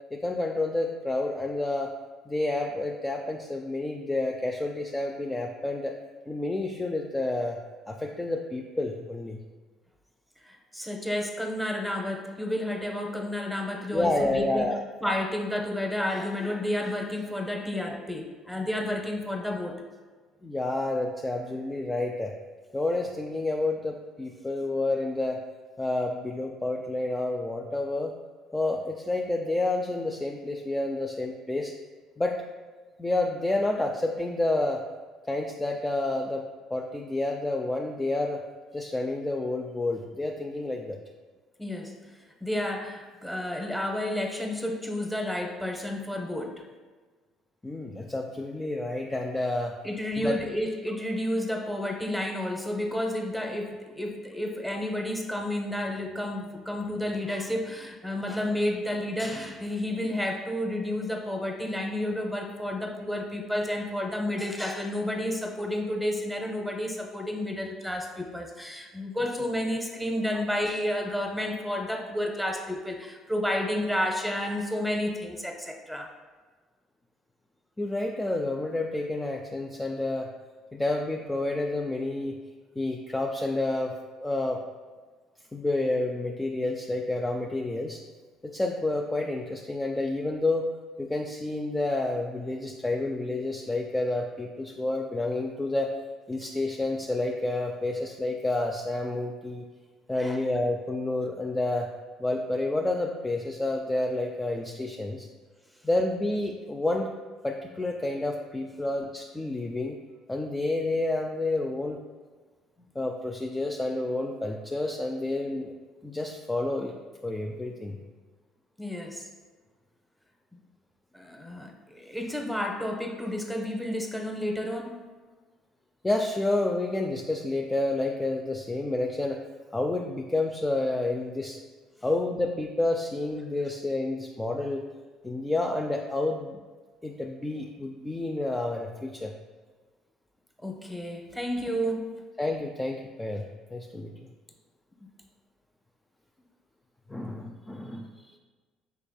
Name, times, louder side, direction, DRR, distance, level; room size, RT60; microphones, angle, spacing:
voice 1, 0.1-1.9 2.3-5.9 6.3-7.6 7.9-9.4 13.9-14.8 20.4-22.3 22.7-25.4 25.8-28.1 28.5-31.7 32.2-32.4 33.0-34.8 35.3-36.4 36.7-38.4 38.7-41.0 47.6-49.7 50.2-50.4 77.8-80.3 80.7-82.4 82.8-84.6 85.5-88.0 88.4-90.7 91.0-95.9 96.3-99.7 100.1-101.9 102.2-105.3 105.8-107.1 107.4-110.0 110.3-112.0 113.0-115.7 116.0-116.9 117.2-118.0 126.0-129.4 129.7-131.6 132.0-134.9 135.2-136.6 137.0-139.3 142.4-143.5 143.7-144.1 147.1-148.1, left 2 dB, 15° left, 2 dB, 0.4 m, -29 dB
voice 2, 10.4-14.7 15.0-19.8 41.6-41.9 42.4-46.7 49.8-76.1 100.2-100.4 118.8-119.3 121.1-125.0 140.6-142.1 147.8-148.0, left 1 dB, ahead, 2 dB, 0.8 m, -31 dB
5.7 x 3.3 x 2.2 m, 1.4 s
hypercardioid pair, 55°, 0 cm